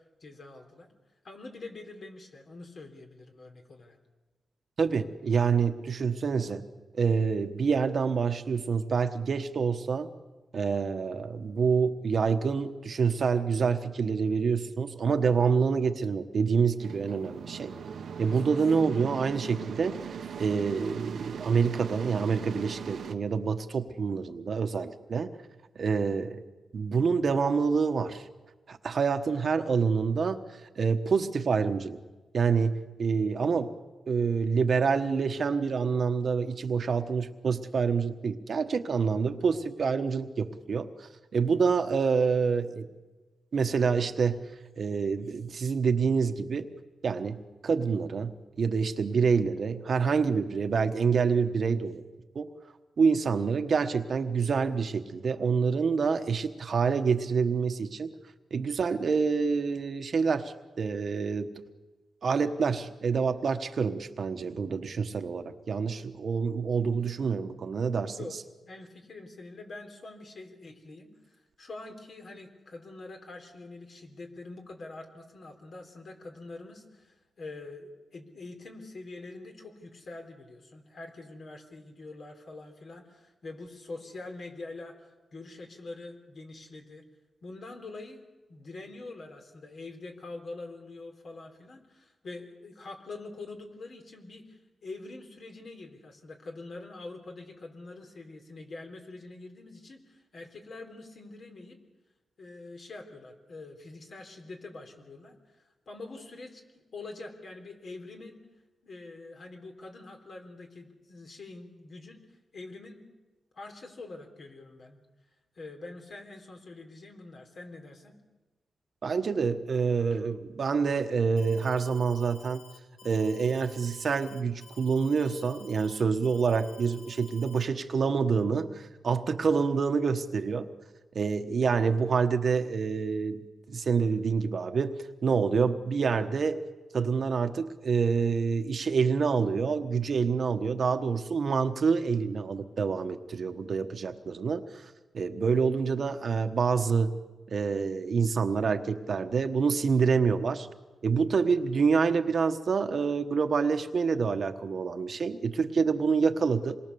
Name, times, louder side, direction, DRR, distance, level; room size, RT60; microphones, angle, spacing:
voice 1, 0.2-0.9 1.2-4.0 68.2-68.4 68.7-87.1 87.4-88.2 88.5-101.8 102.4-108.5 108.8-112.2 112.5-113.1 113.5-115.1 115.6-118.1, left 3 dB, 55° left, 3 dB, 3.7 m, -45 dB
voice 2, 4.8-10.1 10.5-17.8 18.2-25.4 25.7-26.4 26.7-28.3 28.7-30.5 30.8-32.0 32.3-33.7 34.1-42.9 43.5-44.5 44.8-46.7 47.0-52.0 52.3-52.5 53.0-58.1 58.5-61.7 62.2-68.2 119.0-122.6 123.0-130.7 131.1-136.6 136.9-144.8 145.1-147.2 147.5-150.7 151.0-156.8, right 5 dB, 55° right, 8 dB, 1.2 m, -27 dB
sound 1, 16.8-23.2, right 7 dB, 80° right, 1.1 m, -40 dB
Alarm, 121.4-127.7, left 5 dB, 85° left, 1.7 m, -53 dB
27.0 x 22.0 x 7.0 m, 1.2 s
wide cardioid pair, 125°, 0 cm